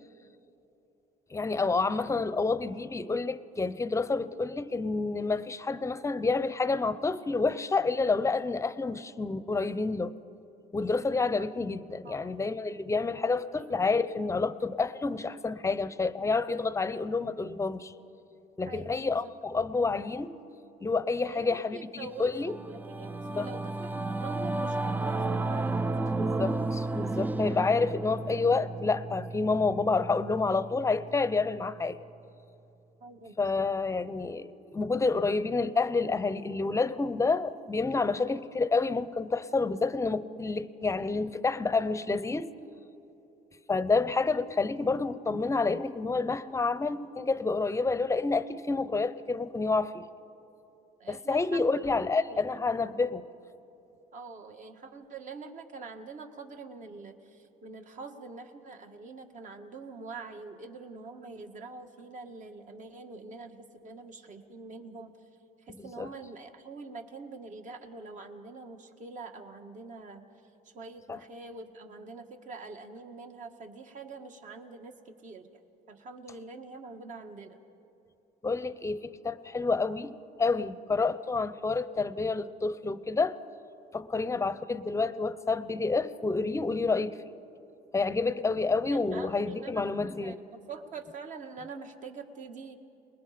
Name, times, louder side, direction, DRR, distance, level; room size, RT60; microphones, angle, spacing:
voice 1, 1.3-10.2 10.7-17.9 18.6-20.4 20.8-22.5 23.4-23.5 26.1-32.0 33.4-42.5 43.7-50.1 51.1-53.2 65.8-66.1 71.1-71.2 78.4-83.4 83.9-87.2 87.9-90.4, left 3 dB, 15° left, 15 dB, 0.7 m, -29 dB
voice 2, 12.0-12.4 13.5-13.7 18.7-19.3 21.2-25.7 33.0-33.7 51.0-51.7 52.3-52.4 54.1-65.1 65.6-70.3 70.7-75.6 75.9-77.6 84.1-84.4 88.9-89.9 90.2-92.8, right 4 dB, 50° right, 5 dB, 1.8 m, -45 dB
Singing / Musical instrument, 22.2-31.9, right 2 dB, 10° right, 0.5 m, -33 dB
28.0 x 21.0 x 5.2 m, 3.0 s
cardioid pair, 110°, 17 cm